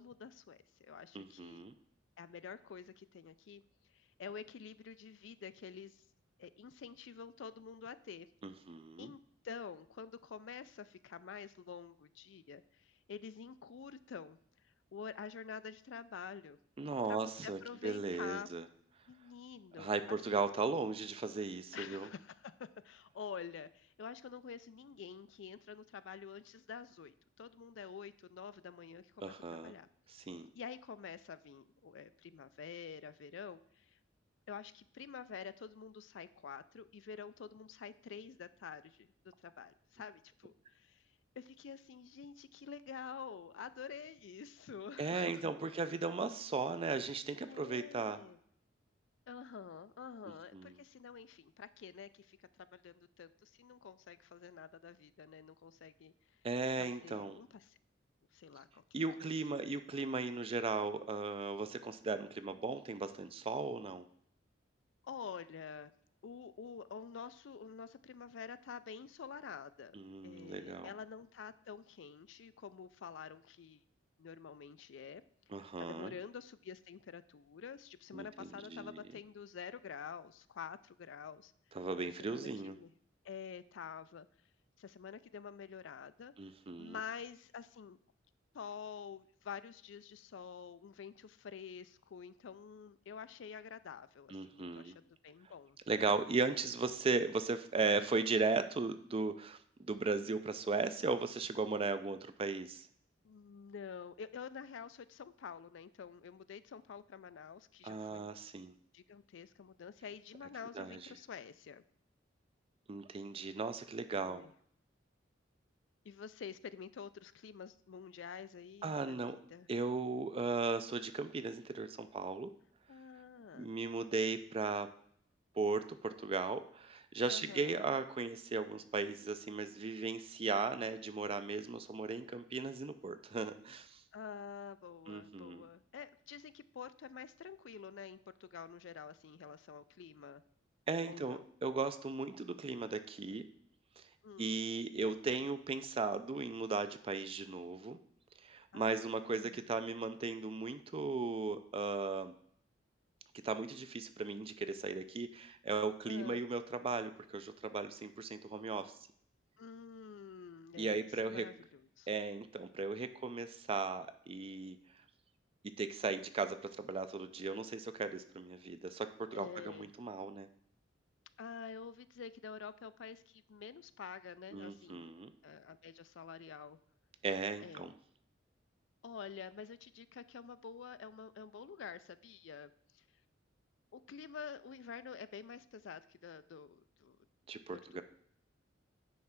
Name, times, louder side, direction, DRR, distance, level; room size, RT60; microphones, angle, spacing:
voice 1, 0.0-1.7 2.2-3.6 3.9-6.0 6.4-8.3 9.0-9.2 9.4-14.4 14.9-16.6 17.0-18.5 19.1-20.5 21.7-29.9 30.3-34.0 34.5-39.1 39.4-41.0 41.4-45.5 47.4-48.4 49.3-56.1 56.8-57.8 58.3-59.7 65.0-65.9 66.2-70.0 70.2-73.8 74.2-75.2 75.8-81.5 82.2-82.9 83.2-84.3 84.8-86.3 86.8-88.0 88.5-95.8 103.2-108.3 108.9-111.8 114.3-114.5 116.0-119.7 122.9-123.7 127.3-127.8 134.1-140.4 141.1-141.4 144.2-144.6 148.7-149.7 156.1-156.4 159.6-162.1 169.3-169.9 171.4-175.1 175.4-176.8 177.6-177.9 179.0-183.0 183.9-187.2 187.7-188.0, left 7 dB, 85° left, 15 dB, 0.4 m, -48 dB
voice 2, 1.1-1.7 8.4-9.1 16.8-18.6 19.8-22.1 29.2-29.7 30.1-30.5 45.0-48.2 50.5-50.7 56.4-57.4 58.9-64.1 69.9-70.9 75.5-76.1 78.1-79.0 81.7-82.7 86.4-87.0 94.3-95.0 95.9-102.9 107.8-108.7 110.7-111.0 112.9-114.5 118.8-119.4 119.7-122.5 123.5-124.9 125.5-134.0 135.1-135.6 140.9-143.5 144.0-144.1 144.4-148.0 148.4-152.3 153.4-158.9 160.8-161.5 162.1-164.8 165.8-170.5 174.5-175.3 177.2-177.9 187.5-188.0, right 4 dB, 30° right, 12 dB, 0.4 m, -37 dB
9.4 x 3.2 x 5.9 m, 0.63 s
head